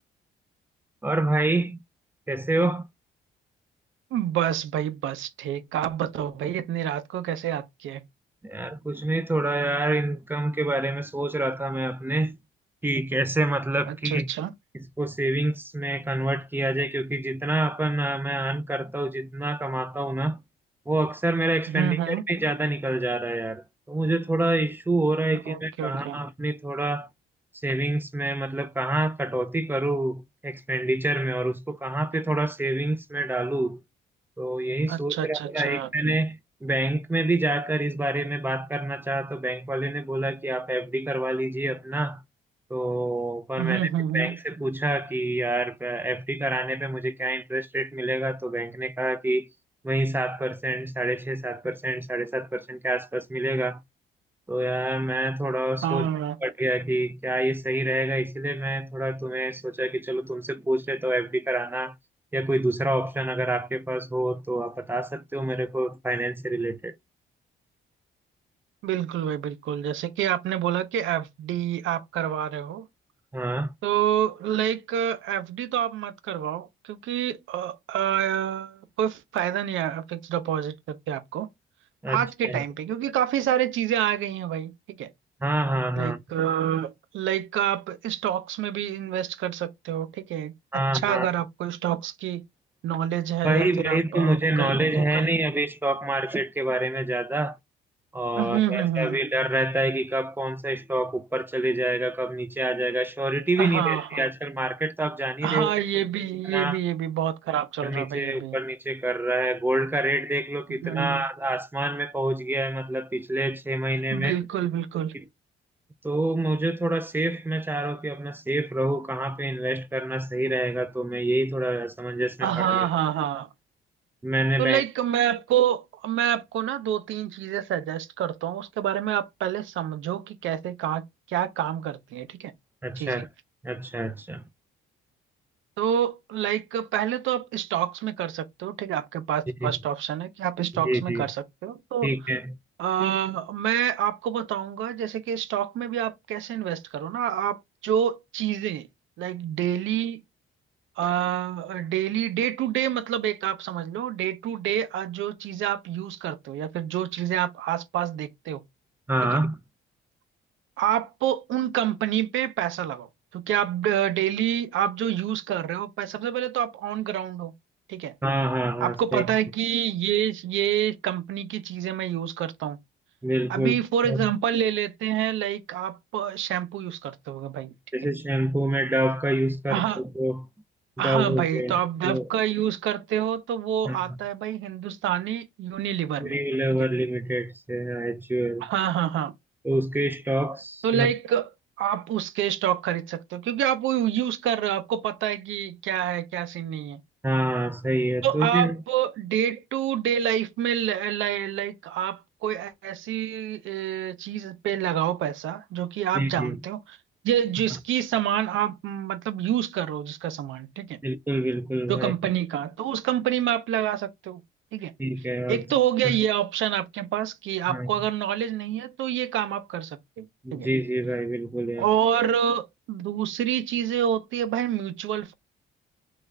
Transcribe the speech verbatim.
और भाई, कैसे हो? बस भाई बस ठीक। आप बताओ भाई, इतनी रात को कैसे याद किए? यार कुछ नहीं, थोड़ा यार इनकम के बारे में सोच रहा था मैं अपने कि कैसे मतलब कि अच्छा अच्छा। इसको सेविंग्स में कन्वर्ट किया जाए, क्योंकि जितना अपन अ, मैं अर्न करता हूँ, जितना कमाता हूँ ना, वो अक्सर मेरा हम्म एक्सपेंडिचर हम्म। भी ज्यादा निकल जा रहा है यार। तो मुझे थोड़ा इशू हो रहा है कि मैं ओके ओके। कहाँ अपनी थोड़ा सेविंग्स में मतलब कहाँ कटौती करूँ एक्सपेंडिचर में, और उसको कहाँ पे थोड़ा सेविंग्स में डालूं। तो यही सोच अच्छा रहा अच्छा था। अच्छा। एक मैंने बैंक में भी जाकर इस बारे में बात करना चाहा, तो बैंक वाले ने बोला कि आप एफडी करवा लीजिए अपना। तो पर हम्म मैंने फिर हम्म बैंक से हम्म। पूछा कि यार एफडी कराने पे मुझे क्या इंटरेस्ट रेट मिलेगा, तो बैंक ने कहा कि वही सात परसेंट, साढ़े छः सात परसेंट, साढ़े सात परसेंट के आसपास मिलेगा। तो यार मैं थोड़ा सोच में हाँ। पड़ गया कि क्या ये सही रहेगा, इसीलिए मैं थोड़ा तुम्हें सोचा कि चलो तुमसे पूछ ले, तो एफडी कराना या कोई दूसरा ऑप्शन अगर आपके पास हो तो आप बता सकते हो मेरे को फाइनेंस से रिलेटेड। बिल्कुल भाई बिल्कुल, जैसे कि आपने बोला कि एफडी आप करवा रहे हो, हाँ। तो लाइक एफडी तो आप मत करवाओ, क्योंकि अ, अ, कोई फायदा नहीं है फिक्स डिपॉजिट करके आपको आज के अच्छा। टाइम पे, क्योंकि काफी सारी चीजें आ गई हैं भाई। ठीक है। हाँ हाँ हाँ लाइक लाइक आप स्टॉक्स में भी इन्वेस्ट कर सकते हो। ठीक है। हाँ अच्छा, हाँ। अगर आपको स्टॉक्स की नॉलेज है या वही फिर वही, आप तो मुझे अ, कहीं नॉलेज है कहीं। नहीं अभी स्टॉक मार्केट के बारे में ज्यादा। और हम्म हम्म ऐसा भी हम्म। डर रहता है कि कब कौन सा स्टॉक ऊपर चले जाएगा, कब नीचे आ जाएगा, श्योरिटी भी नहीं हाँ रहती हाँ आजकल। मार्केट तो आप जान ही रहे हो हाँ, ये भी ये कितना भी ये भी बहुत खराब चल ऊपर रहा है भाई नीचे अभी। ऊपर नीचे कर रहा है। गोल्ड का रेट देख लो कितना हम्म। आसमान में पहुंच गया है, मतलब पिछले छह महीने में। बिल्कुल बिल्कुल। तो मुझे थोड़ा सेफ, मैं चाह रहा हूँ कि अपना सेफ रहूँ, कहाँ पे इन्वेस्ट करना सही रहेगा, तो मैं यही थोड़ा असमंजस में पड़ हाँ गया। हाँ हाँ। मैंने तो बैंक। लाइक मैं आपको मैं आपको ना दो तीन चीजें सजेस्ट करता हूँ, उसके बारे में आप पहले समझो कि कैसे कहाँ क्या काम करती है। ठीक है। अच्छा चीजें। अच्छा अच्छा। तो लाइक पहले तो आप स्टॉक्स में कर सकते हो। ठीक है। आपके पास जी फर्स्ट ऑप्शन है कि आप जी स्टॉक्स में जी। कर सकते हो। तो ठीक है। अ, मैं आपको बताऊंगा, जैसे कि स्टॉक में भी आप कैसे इन्वेस्ट करो ना, आप जो चीजें like daily daily day to day, मतलब एक आप समझ लो डे टू डे जो चीजें आप यूज करते हो या फिर जो चीजें आप आसपास देखते हो। ठीक है। हाँ आप उन कंपनी पे पैसा लगाओ, क्योंकि आप डेली आप जो यूज कर रहे हो पै- सबसे पहले तो आप ऑन ग्राउंड हो। ठीक है। हाँ हाँ हाँ, आपको पता है सही। कि ये ये कंपनी की चीजें मैं यूज करता हूँ। बिल्कुल। अभी फॉर एग्जांपल ले लेते हैं, लाइक आप शैम्पू यूज करते होगे भाई। ठीक जैसे है। शैम्पू में डव का यूज करते हो हाँ तो डव हाँ हो भाई, गया तो आप डव तो का यूज करते हो तो वो आता है भाई हिंदुस्तानी यूनिलीवर में। ठीक यूनिलीवर है। लिमिटेड से है एच यू एल। हाँ हाँ हाँ। तो उसके स्टॉक्स तो मतलब। लाइक आप उसके स्टॉक खरीद सकते हो, क्योंकि आप वो यूज कर रहे हो, आपको पता है कि क्या है क्या सीन नहीं है। हाँ सही है, तो तो फिर। आप डे टू डे लाइफ में लाइक आप कोई ऐसी चीज पे लगाओ पैसा जो कि आप जी जी। जानते हो, जे हाँ, जिसकी सामान आप मतलब यूज कर रहे हो, जिसका सामान। ठीक है। बिल्कुल बिल्कुल जो भाई। कंपनी का, तो उस कंपनी में आप लगा सकते हो। ठीक है। ठीक है और। एक तो हो गया ये ऑप्शन आपके पास कि आपको हाँ। अगर नॉलेज नहीं है तो ये काम आप कर सकते हो। ठीक है। जी जी भाई, बिल्कुल यार। और दूसरी चीजें होती है भाई म्यूचुअल।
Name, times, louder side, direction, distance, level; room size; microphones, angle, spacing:
voice 1, 1.0-1.8 2.3-2.8 8.4-12.4 12.8-14.3 14.7-20.4 20.9-27.1 27.5-33.8 34.4-42.2 42.7-49.5 49.8-53.8 54.5-56.0 56.4-61.9 62.3-66.9 73.3-73.7 82.0-82.6 85.4-86.2 90.7-91.3 93.4-97.6 98.1-105.7 106.5-106.8 107.8-114.4 115.1-115.2 116.0-122.9 124.2-124.8 132.8-133.3 133.6-134.4 139.6-139.7 140.7-141.3 142.0-142.5 159.1-159.6 168.2-169.2 173.2-173.8 174.0-174.3 177.9-180.5 181.0-182.3 183.9-184.2 186.2-188.7 189.6-191.1 197.2-198.8 206.1-206.6 211.0-212.1 215.0-215.6 216.0-216.2 217.7-217.9 220.4-221.9, right 1 dB, 10° right, 0.5 m, -27 dB
voice 2, 4.1-8.0 13.9-14.5 21.7-22.2 25.3-26.2 34.9-35.9 43.6-44.4 55.8-56.4 68.8-72.9 73.8-81.5 82.1-85.1 86.0-92.4 92.8-95.3 98.4-99.2 103.6-104.2 105.4-108.6 110.8-111.2 114.1-115.1 122.4-123.5 124.6-132.5 133.0-133.2 135.8-141.4 141.6-142.1 142.8-148.9 149.2-150.2 151.0-158.6 159.2-159.4 160.8-163.1 163.3-167.5 167.9-168.1 168.8-172.8 173.5-177.7 179.7-180.0 181.0-186.4 186.7-186.8 188.6-189.3 190.8-191.5 191.8-197.0 198.2-206.8 207.2-211.0 211.9-214.4 214.7-214.9 215.5-220.2 220.5-220.7 221.8-225.3, right 10 dB, 75° right, 0.6 m, -27 dB
3.2 x 2.4 x 3.3 m
cardioid pair, 90°, 20 cm